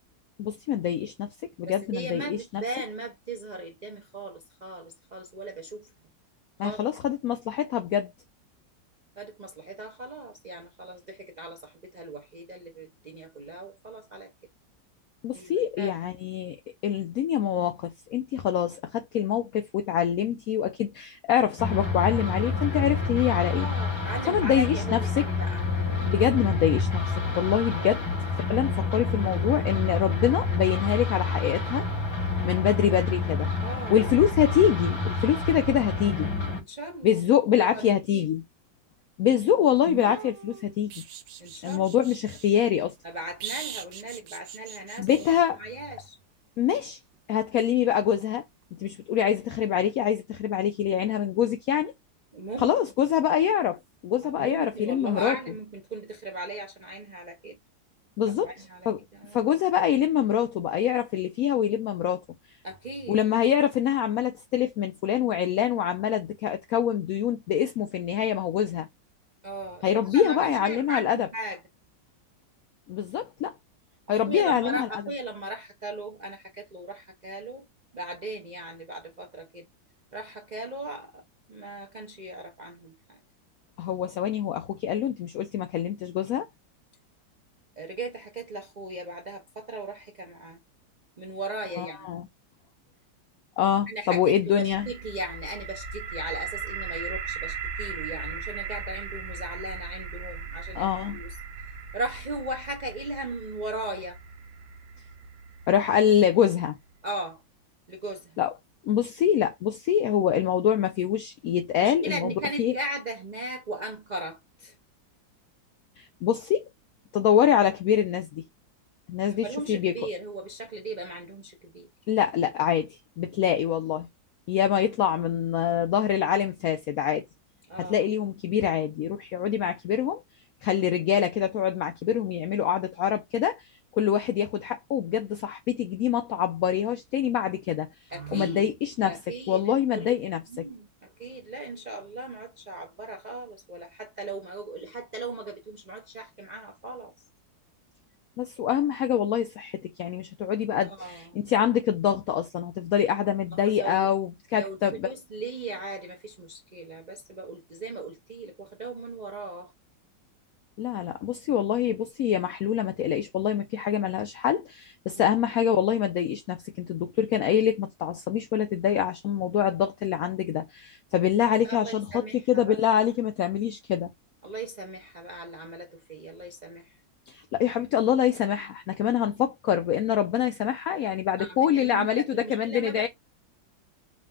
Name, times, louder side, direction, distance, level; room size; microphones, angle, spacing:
voice 1, 0.4-2.6 6.6-8.1 15.2-16.6 16.8-23.7 24.3-25.2 26.0-27.1 27.4-28.0 28.5-31.8 32.4-33.5 33.9-36.3 37.0-38.4 39.2-41.0 41.6-42.9 45.0-45.6 46.6-47.0 47.3-48.4 48.7-51.9 52.6-55.4 58.2-58.5 58.9-59.0 59.3-62.2 63.1-68.9 69.8-71.3 72.9-73.5 74.1-75.0 83.8-86.5 91.8-92.2 93.6-94.9 100.7-101.2 105.7-106.8 108.4-108.5 108.8-112.3 112.6-112.7 116.0-116.7 117.1-118.4 119.1-119.9 122.1-122.9 123.2-124.1 124.5-127.2 127.8-130.2 130.6-137.9 138.3-139.2 139.5-140.7 148.4-155.1 160.8-172.1 172.5-174.1 177.3-183.1, left 10 dB, 70° left, 0.8 m, -25 dB
voice 2, 1.7-5.9 6.6-6.9 9.2-14.3 15.3-16.0 23.5-25.6 27.8-28.0 33.6-34.1 36.6-37.2 37.6-38.3 41.4-41.9 43.0-45.2 45.6-46.2 52.3-52.7 54.2-57.6 58.4-59.4 62.6-63.2 69.4-71.6 74.1-77.7 77.9-79.7 80.1-81.2 81.5-83.2 87.8-90.6 91.2-92.1 93.9-101.3 101.9-104.2 107.0-107.4 107.9-108.4 111.8-114.8 119.3-121.9 127.7-128.1 138.1-138.7 139.0-140.1 140.5-147.1 150.8-151.4 153.5-154.1 154.5-159.7 171.6-172.8 174.4-177.0 181.4-183.1, right 2 dB, 70° right, 0.4 m, -37 dB
sound 1, 21.6-36.6, left 4 dB, 25° left, 0.7 m, -28 dB
sound 2, 39.8-42.5 43.4-45.4 48.1-48.2, right 9 dB, 90° right, 1.4 m, -40 dB
sound 3, 94.7-106.6, right 6 dB, 55° right, 1.2 m, -38 dB
4.9 x 2.1 x 3.6 m
omnidirectional pair, 2.0 m